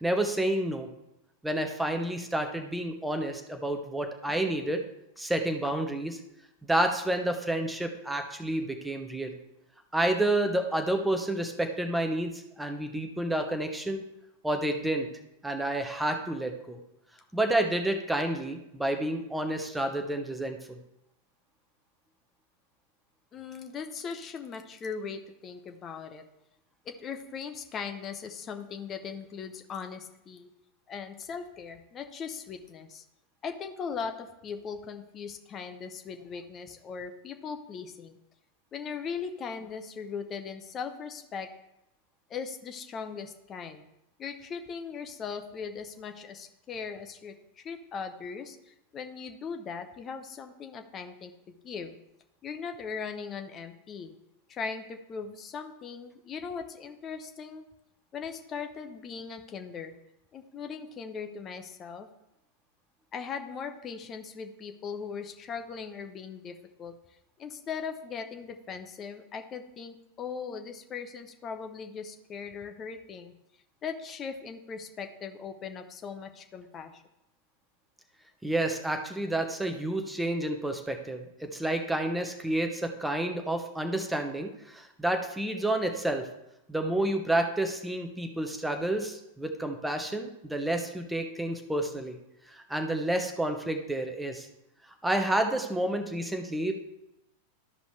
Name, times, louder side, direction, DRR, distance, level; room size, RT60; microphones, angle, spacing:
voice 1, 0.0-0.9 1.4-4.8 5.2-6.2 6.7-9.3 9.9-14.0 14.4-15.1 15.4-16.8 17.3-20.8 78.4-86.3 86.7-92.2 92.5-94.5 95.0-96.7, right 1 dB, 5° right, 5 dB, 0.9 m, -29 dB
voice 2, 23.3-26.2 26.8-30.5 30.9-33.0 33.4-38.2 38.7-41.5 42.3-43.8 44.2-51.3 51.6-52.0 52.4-54.1 54.5-57.6 58.1-59.9 60.3-62.1 63.1-66.9 67.4-73.3 73.8-77.0, left 6 dB, 25° left, 7 dB, 0.8 m, -39 dB
13.0 x 5.1 x 3.2 m, 0.85 s
figure-of-eight pair, 90°, 0 cm